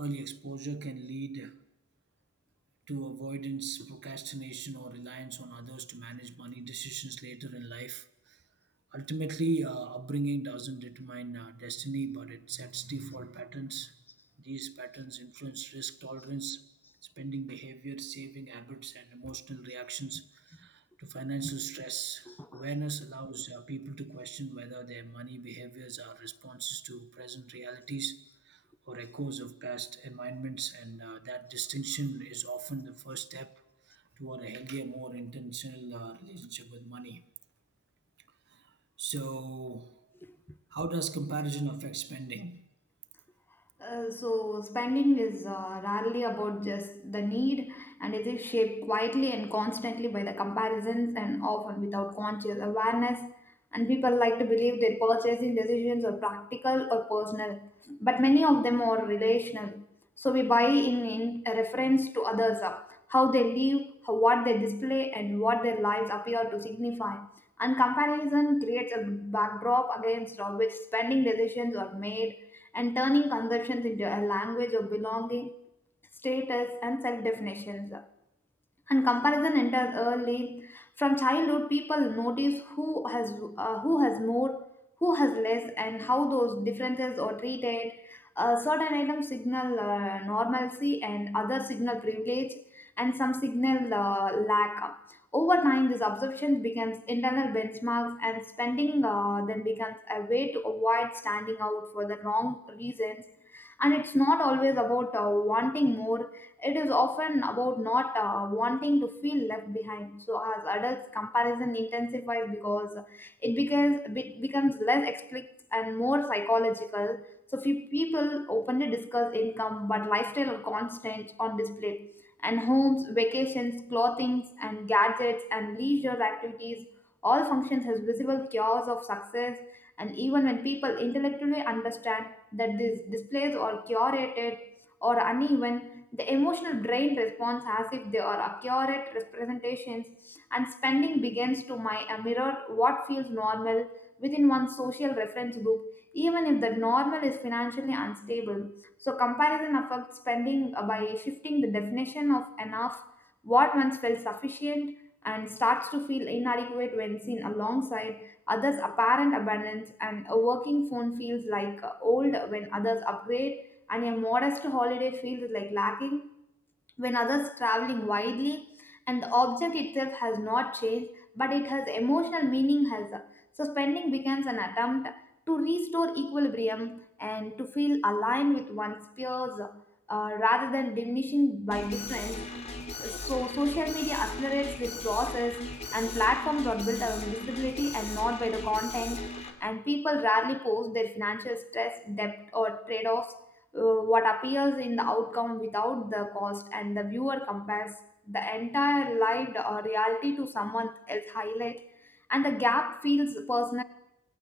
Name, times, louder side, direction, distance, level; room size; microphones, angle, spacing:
voice 1, 0.0-1.7 2.9-8.4 8.9-13.9 14.4-16.7 17.0-33.5 33.9-37.2 38.5-38.7 39.0-39.9 40.7-42.7, right 4 dB, 50° right, 1.3 m, -38 dB
voice 2, 22.3-22.6 43.8-53.3 53.7-59.9 60.2-67.3 67.6-72.4 72.7-75.6 76.2-78.1 78.9-84.7 85.0-95.0 95.3-103.2 103.5-117.3 117.5-122.1 122.4-126.9 127.2-129.7 130.0-134.7 135.0-153.1 153.4-154.9 155.2-166.3 167.0-173.3 173.6-175.2 175.5-179.8 180.1-182.5 183.0-193.4 193.7-198.0 198.3-201.8 202.3-203.8, left 1 dB, 10° left, 1.1 m, -29 dB
Alarm, 181.7-189.5, left 3 dB, 30° left, 4.2 m, -38 dB
28.0 x 23.0 x 8.9 m
head